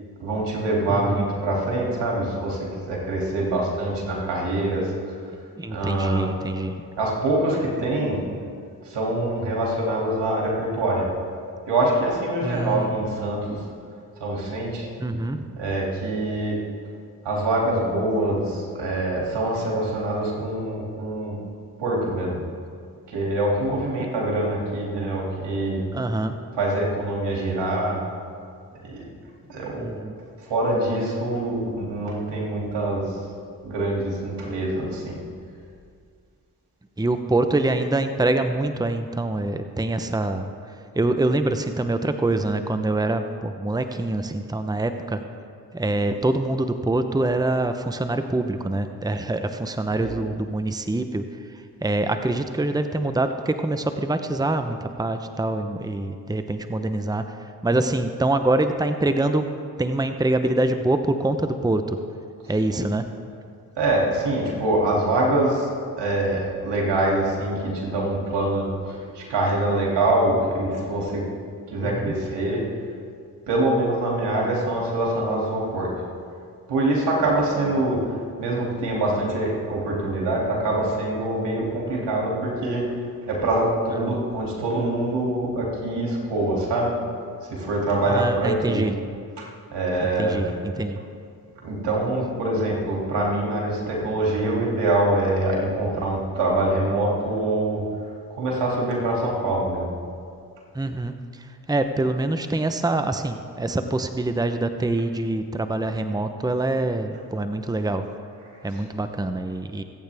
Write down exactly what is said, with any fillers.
vão te levar muito para frente, sabe? Se você quiser crescer bastante na carreira. Entendi, ah, entendi. As poucas que tem são relacionadas à área portuária. Eu acho que é assim no geral aqui em Santos, São Vicente, uhum. é, que as vagas boas é, são as relacionadas com, com Porto mesmo. Que é o que movimenta a grana aqui, né? É o que uhum. faz a economia girar. Então, fora disso, não tem muitas grandes empresas assim. E o Porto ele ainda emprega muito aí, então é, tem essa... Eu, eu lembro assim também outra coisa, né? Quando eu era pô, molequinho, assim, então na época, é, todo mundo do Porto era funcionário público, né? Era, era funcionário do, do município. É, acredito que hoje deve ter mudado porque começou a privatizar muita parte e tal, e, e de repente modernizar. Mas assim, então agora ele está empregando, tem uma empregabilidade boa por conta do Porto. É isso, né? É, sim, tipo, as vagas... É, legais, assim, que te dão um plano de carreira legal, que se você quiser crescer, pelo menos na minha área, são as relacionadas ao Porto. Por isso acaba sendo, mesmo que tenha bastante oportunidade, acaba sendo meio complicado, porque é para onde todo mundo aqui escoa, sabe? Se for trabalhar. Ah, entendi. É... Entendi, entendi. Então, por exemplo, para mim na área de tecnologia, o ideal é encontrar um trabalho remoto ou começar a subir para São Paulo. Né? Uhum. É, pelo menos tem essa, assim, essa possibilidade da T I de trabalhar remoto, ela é, pô, é muito legal, é muito bacana e, e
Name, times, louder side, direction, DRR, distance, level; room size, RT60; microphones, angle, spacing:
voice 1, 0.2-4.9 5.7-6.3 7.0-8.2 8.8-11.1 11.7-13.7 14.2-14.9 15.6-16.6 17.2-21.4 21.8-22.4 23.1-25.8 26.6-28.0 28.8-29.0 29.5-29.9 30.4-33.2 33.6-35.2 49.9-50.1 62.7-62.8 63.8-71.2 71.7-72.6 73.5-75.9 76.7-82.8 83.3-86.9 87.5-88.8 89.4-90.5 91.6-97.8 98.4-99.9 108.7-108.8, right 1 dB, 85° right, -3 dB, 2.9 m, -24 dB
voice 2, 0.9-1.2 5.6-6.7 12.4-12.9 15.0-15.4 25.9-26.4 29.8-30.1 37.0-40.5 40.9-45.2 45.7-51.2 51.8-57.2 57.6-59.5 59.8-62.0 62.5-63.1 71.8-72.1 84.0-84.2 88.1-88.9 90.2-90.5 90.8-91.0 100.7-101.1 101.7-108.0 108.6-109.8, right 2 dB, 10° right, 8 dB, 0.9 m, -25 dB
23.0 x 8.7 x 3.6 m, 2.3 s
supercardioid pair, 40°, 41 cm